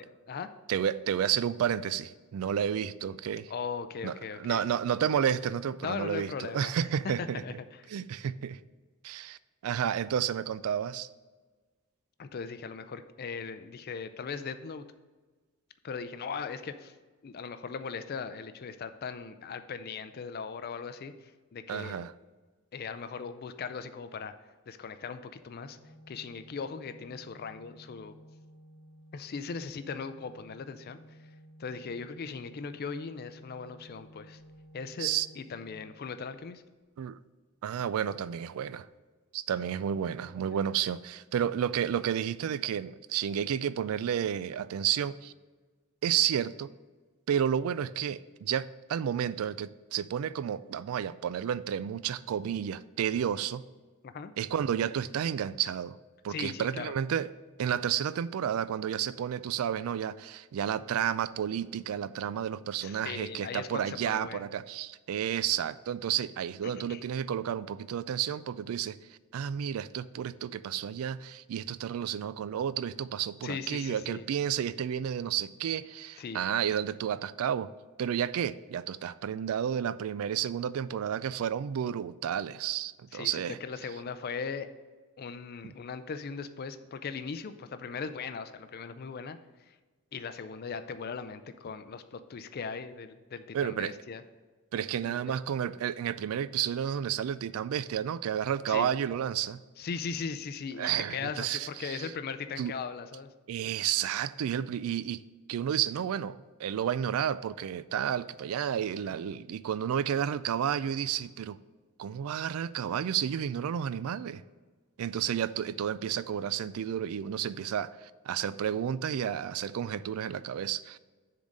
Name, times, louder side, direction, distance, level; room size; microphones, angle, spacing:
voice 1, 0.7-3.5 4.0-7.4 7.9-8.6 9.0-11.1 21.7-22.1 35.0-35.3 37.0-37.2 37.6-38.9 39.3-45.3 46.0-46.7 47.3-53.6 54.4-56.0 56.2-57.3 57.6-69.0 69.3-77.7 78.0-83.6 93.5-94.0 94.7-99.6 100.8-102.1 102.6-102.7 103.5-105.2 105.5-111.6 112.0-114.4 115.0-121.0, right 9 dB, 70° right, 0.3 m, -31 dB
voice 2, 3.5-4.6 5.8-6.7 7.2-7.9 12.2-14.9 15.8-16.9 17.2-22.0 22.7-24.3 24.7-25.8 26.1-28.2 29.1-31.2 31.6-34.4 34.7-35.1 35.4-36.6 54.0-54.3 56.3-56.9 62.8-64.4 66.6-67.0 73.4-74.3 76.2-76.5 83.1-84.7 85.2-89.4 89.7-89.8 90.1-94.2 95.0-95.2 98.7-98.9 99.8-103.3, left 5 dB, 45° left, 0.4 m, -39 dB
Organ, 25.7-36.6, equal, 40° right, 0.9 m, -54 dB
7.0 x 3.9 x 6.4 m
head